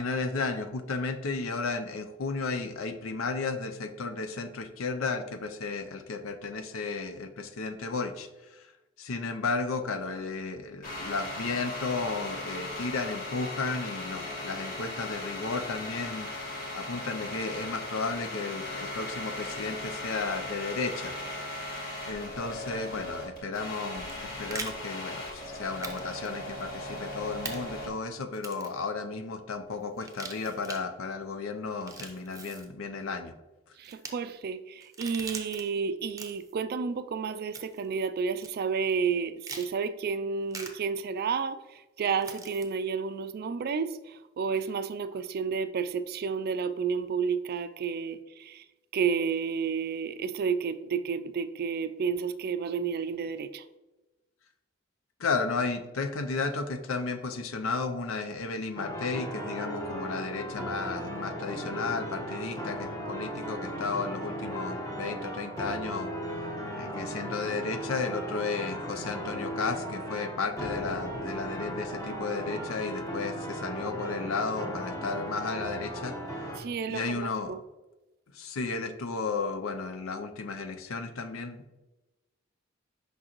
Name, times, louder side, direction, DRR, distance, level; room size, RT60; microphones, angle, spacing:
voice 1, 0.0-8.7 9.0-21.2 21.4-21.5 22.0-33.3 55.2-66.1 66.8-76.2 76.9-77.5 78.3-81.8, left 4 dB, 80° left, 8 dB, 0.6 m, -34 dB
sound 1, 10.8-27.9, left 1 dB, 45° left, 1.7 m, -38 dB
sound 2, 24.1-24.7 25.8-26.0 26.2-26.3 27.4-27.6 28.3-28.8 30.0-30.8 31.7-32.7 33.8-34.1 34.8-35.6 36.1-36.5 37.5-37.9 38.4-38.5 39.4-39.7 40.5-40.7 42.2-42.6, right 4 dB, 15° right, 0.7 m, -41 dB
voice 2, 33.8-48.6 48.9-53.6 76.6-77.6, right 6 dB, 50° right, 12 dB, 0.3 m, -31 dB
sound 3, 58.8-76.6, right 1 dB, 15° left, 1.0 m, -36 dB
6.2 x 5.3 x 3.0 m, 1.1 s
head